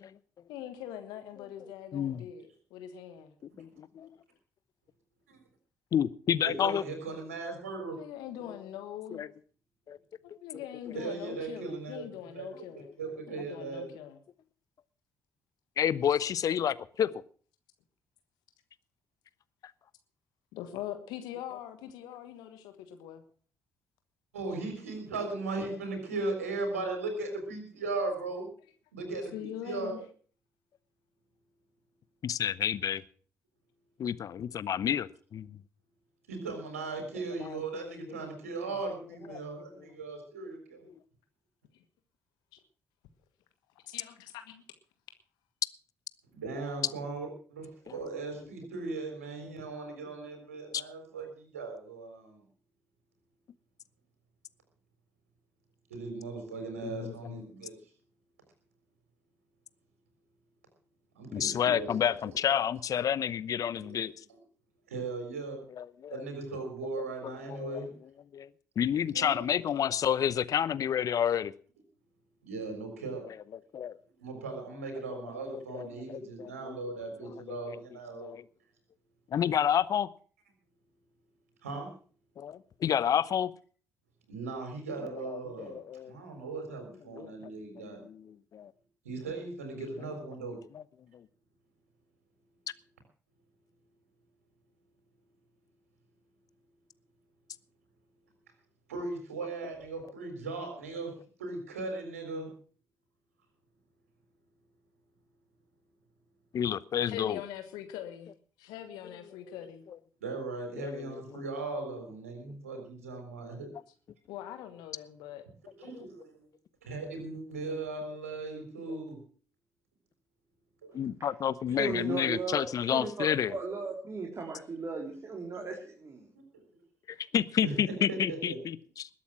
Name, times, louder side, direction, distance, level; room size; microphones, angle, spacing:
voice 1, 0.5-3.3 7.9-9.3 10.2-12.9 13.3-14.2 20.5-23.2 29.3-30.0 42.5-42.6 43.8-44.6 107.1-108.3 108.6-109.8 114.3-115.4, left 11 dB, 70° left, 1.3 m, -42 dB
voice 2, 3.6-4.1 5.9-6.8 9.1-9.3 9.9-10.0 15.8-17.1 32.2-33.0 34.0-35.6 37.4-37.6 56.8-57.3 61.3-64.1 65.8-66.3 67.2-67.9 68.3-68.5 68.8-71.5 73.7-74.0 75.1-75.2 75.7-76.8 77.2-77.8 78.2-78.4 79.3-80.1 82.4-83.5 85.1-86.2 87.1-88.7 90.7-90.8 106.5-107.4 110.8-111.4 115.8-116.1 120.9-123.6 127.1-129.1, left 9 dB, 50° left, 0.8 m, -30 dB
voice 3, 6.5-8.0 10.9-12.0 12.3-12.5 13.0-13.9 24.3-28.5 28.9-30.0 36.3-40.9 46.3-52.4 55.9-57.7 61.2-62.0 63.7-64.0 64.3-64.4 64.9-65.6 66.1-67.9 69.1-69.3 72.4-73.2 74.2-78.4 81.6-81.9 84.3-85.8 86.1-88.0 89.0-90.6 98.9-101.1 101.4-102.5 110.2-113.7 115.8-116.5 116.8-119.2 120.8-121.0 122.8-123.0 125.5-125.6 126.3-126.4 127.6-127.7 128.1-128.6, right 3 dB, 85° right, 3.9 m, -38 dB
voice 4, 121.7-126.3, right 4 dB, 40° right, 3.5 m, -36 dB
20.5 x 8.5 x 6.0 m
figure-of-eight pair, 45°, 7 cm